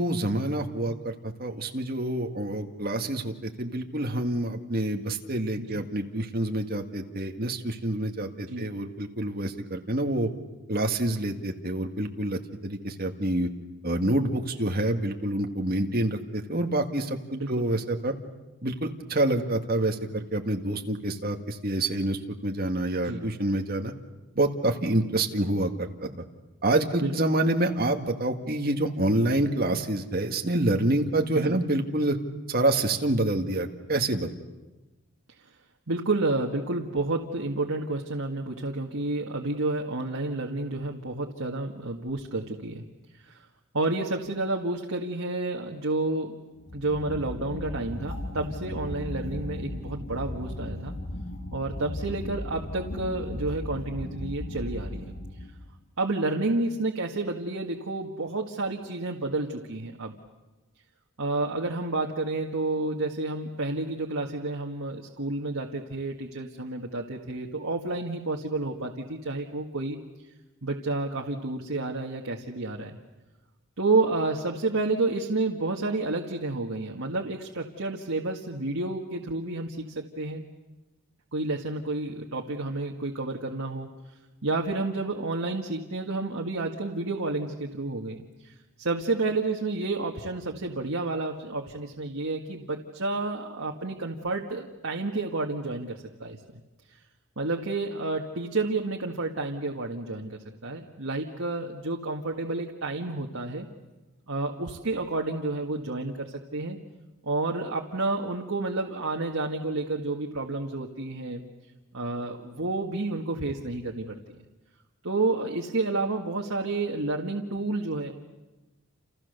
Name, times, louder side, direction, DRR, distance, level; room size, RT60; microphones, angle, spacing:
voice 1, 0.0-3.3 3.6-10.3 10.7-13.5 13.8-18.1 18.6-23.9 24.4-26.1 26.6-32.2 32.5-34.3, right 1 dB, 45° right, 3 dB, 2.0 m, -27 dB
voice 2, 35.9-42.9 43.2-43.4 43.7-46.4 46.7-50.9 51.5-55.2 56.0-60.1 61.2-70.0 70.6-73.0 73.8-80.4 81.3-83.9 84.4-88.5 88.8-96.4 97.4-103.7 104.3-106.8 107.2-111.4 111.9-114.2 115.0-118.1, right 2 dB, 75° right, 0 dB, 1.8 m, -30 dB
sound 1, 46.6-55.7, left 1 dB, 80° left, 5.4 m, -36 dB
29.0 x 29.0 x 6.8 m, 1.1 s
head